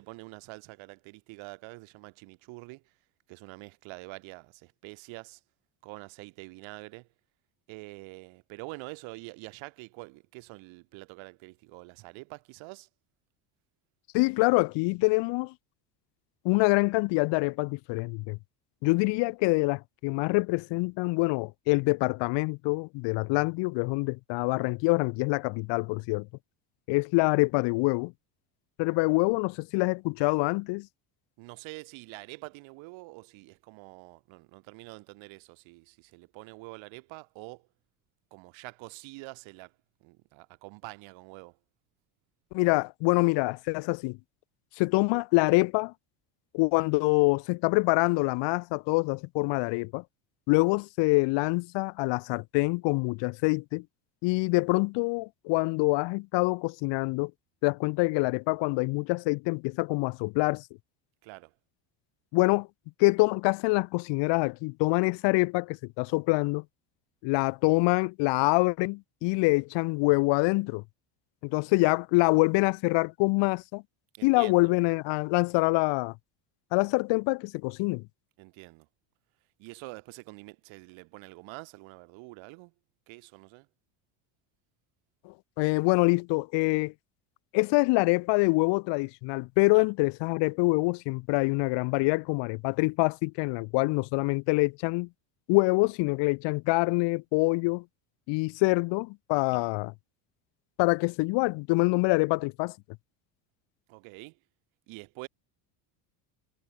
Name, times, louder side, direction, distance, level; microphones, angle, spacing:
voice 1, 0.0-2.8 3.3-5.4 5.8-7.1 7.7-12.9 31.4-37.7 38.3-39.7 40.0-41.6 61.2-61.5 74.1-74.6 78.4-78.9 79.6-82.7 83.1-83.7 89.7-89.9 99.5-99.6 103.9-104.4 104.9-105.3, right 26 dB, 70° right, 2.3 m, -46 dB
voice 2, 14.1-15.5 16.4-18.4 18.8-26.3 26.9-28.1 28.8-30.9 42.5-44.2 44.8-45.9 46.5-50.0 50.5-53.8 54.2-57.3 57.6-60.6 62.3-62.7 63.0-66.6 67.2-70.8 71.4-73.8 74.2-76.1 76.7-78.0 85.2-86.9 87.5-95.1 95.5-97.8 98.3-99.9 100.8-102.7, left 26 dB, 60° left, 0.7 m, -25 dB
cardioid pair, 120°, 48 cm